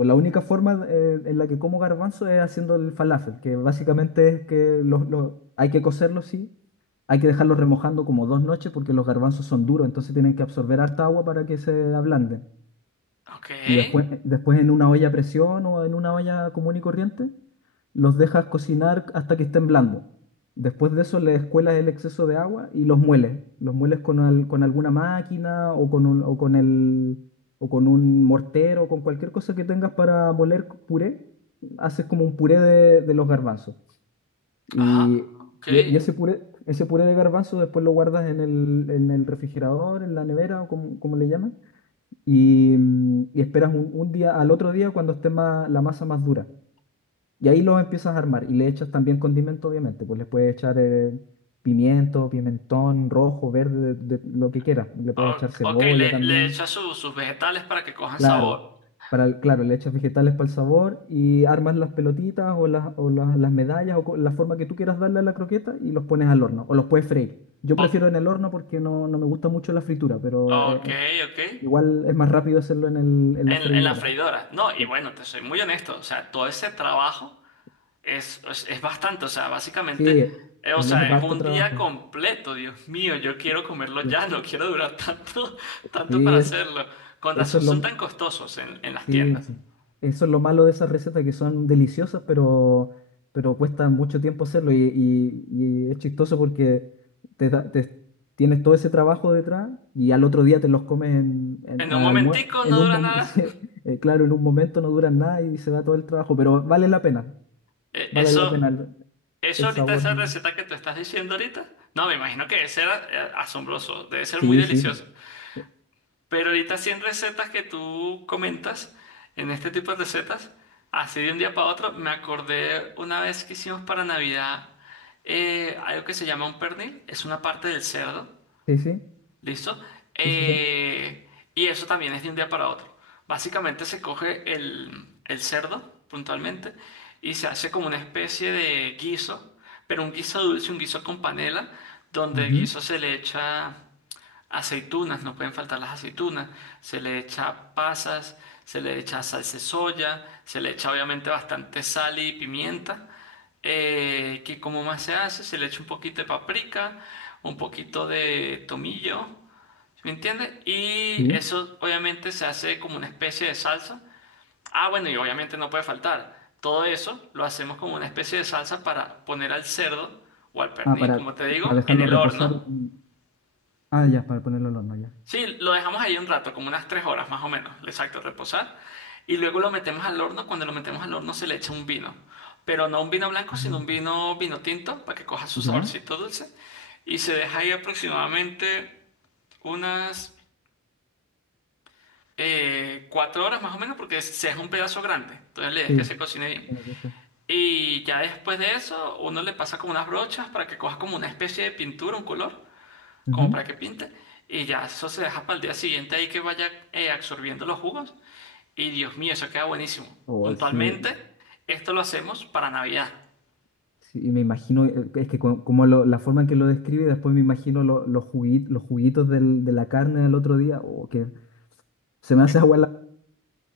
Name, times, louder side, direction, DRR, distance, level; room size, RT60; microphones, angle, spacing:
voice 1, 0.0-5.3 5.6-6.5 7.1-12.4 13.7-17.3 17.9-20.0 20.6-27.2 27.6-31.2 31.6-33.7 34.7-35.3 35.7-36.4 36.7-41.5 42.3-46.5 47.4-51.2 51.6-55.3 55.6-56.5 58.2-58.5 59.1-67.3 67.6-70.9 71.6-74.0 80.0-80.3 80.8-81.6 84.0-84.1 86.1-86.5 87.4-87.8 89.1-89.4 90.0-92.9 93.3-96.8 97.4-97.9 98.4-103.5 103.8-107.3 108.1-108.8 109.6-110.3 114.4-114.9 128.7-129.0 130.2-130.6 142.3-142.7 161.2-161.4 170.9-171.2 171.6-172.9 173.9-175.1 183.5-183.8 185.6-185.9 195.9-196.1 196.7-196.9 203.3-203.5 210.3-210.9 214.1-221.3 222.2-222.9, left 5 dB, 75° left, 13 dB, 0.4 m, -20 dB
voice 2, 13.3-13.9 34.8-35.1 35.4-35.9 55.2-58.6 59.0-59.1 67.8-67.9 70.5-71.6 73.5-77.3 78.0-80.1 80.6-89.3 101.8-103.3 107.9-108.5 109.4-111.7 111.9-115.6 116.3-120.5 120.9-128.3 129.4-132.8 133.1-135.8 136.1-143.8 144.2-159.3 160.0-164.0 164.7-170.1 170.5-172.5 175.3-188.8 189.6-190.3 192.4-197.2 197.5-210.1 210.4-211.2 211.7-213.2, left 5 dB, 90° left, 6 dB, 1.2 m, -27 dB
20.0 x 13.0 x 2.4 m, 0.62 s
head